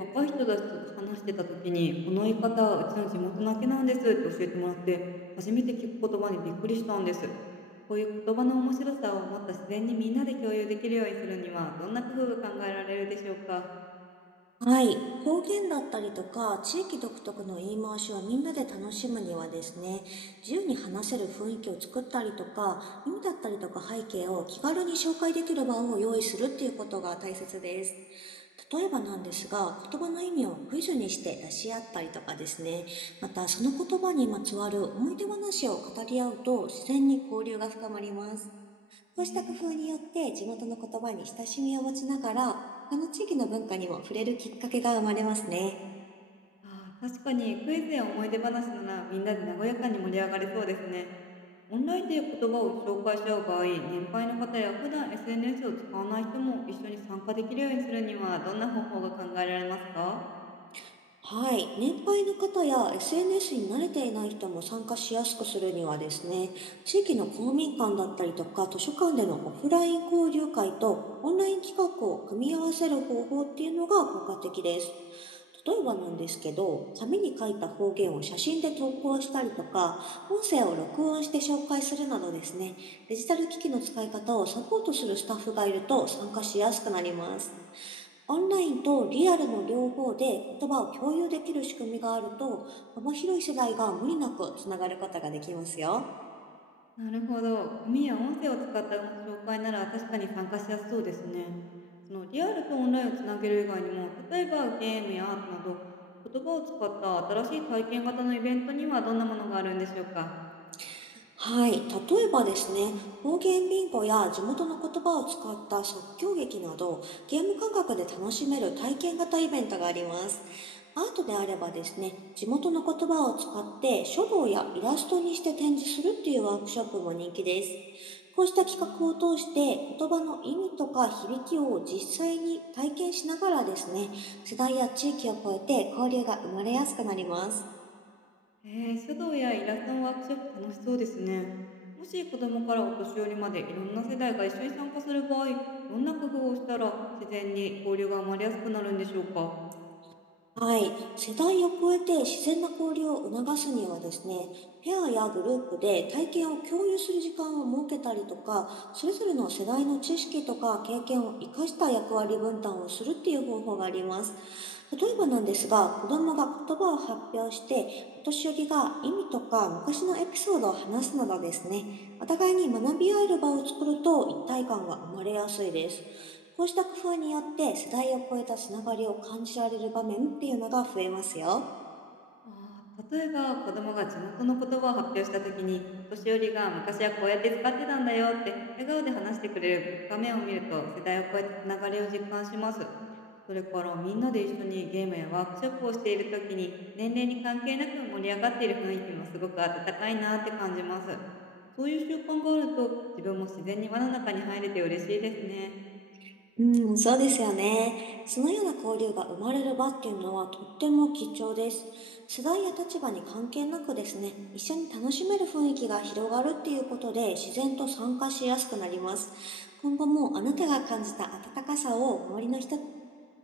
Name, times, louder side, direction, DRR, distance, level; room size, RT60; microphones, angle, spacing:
voice 1, 0.1-5.0 5.4-5.8 6.0-7.3 7.9-13.7 28.8-29.2 39.2-39.6 46.6-51.1 51.7-60.2 75.8-76.2 88.4-88.6 97.0-101.5 102.1-105.8 106.3-110.3 128.6-129.0 138.6-141.5 142.0-145.6 145.9-146.9 147.2-149.5 165.0-165.4 182.4-182.8 183.1-185.8 186.1-192.9 193.5-196.7 197.0-199.7 200.0-201.2 201.8-202.9 203.2-205.7, left 2 dB, 40° left, 6 dB, 0.6 m, -31 dB
voice 2, 14.6-38.4 39.2-42.6 42.9-45.8 60.7-60.9 61.2-75.4 75.7-87.5 87.7-96.0 110.8-127.7 127.9-137.6 150.6-181.6 206.2-210.5 210.8-222.8, right 3 dB, 30° right, 10 dB, 0.4 m, -30 dB
8.3 x 8.2 x 6.4 m, 2.3 s
head